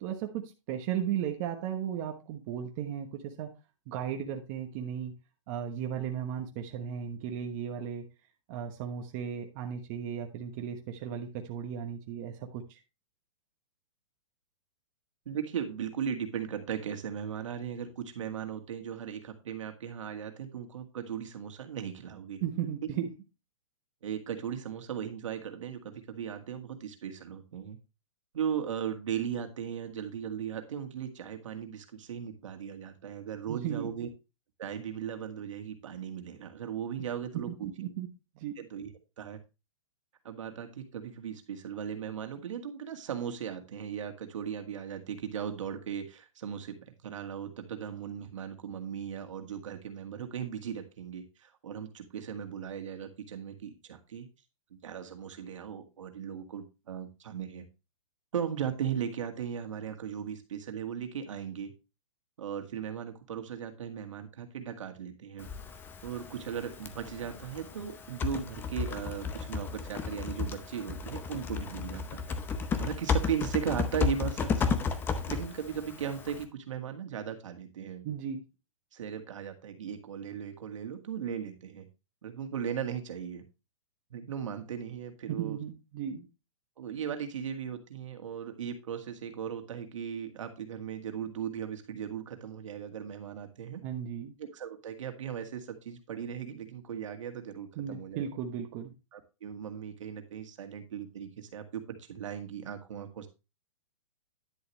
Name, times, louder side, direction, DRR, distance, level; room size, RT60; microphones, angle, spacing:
voice 1, 0.0-3.5 3.9-5.1 5.5-8.0 8.5-12.8 22.4-23.1 33.5-33.9 37.3-38.1 38.4-38.6 78.0-78.4 85.3-86.3 93.8-94.3 97.8-98.9, right 9 dB, 35° right, 3 dB, 1.1 m, -35 dB
voice 2, 15.3-22.4 24.0-27.8 28.3-34.1 34.6-37.7 38.6-38.9 39.2-39.4 40.2-46.8 47.0-54.3 54.7-57.7 58.3-61.7 62.4-65.5 66.0-72.4 72.8-74.8 75.3-78.1 78.9-81.9 82.2-83.4 84.1-85.6 86.8-93.8 94.4-98.3 99.1-103.3, right 8 dB, 75° right, 6 dB, 1.9 m, -37 dB
Typing, 65.4-76.4, left 5 dB, 10° left, 0.7 m, -34 dB
10.5 x 6.6 x 3.1 m, 0.28 s
hypercardioid pair, 155°, 16 cm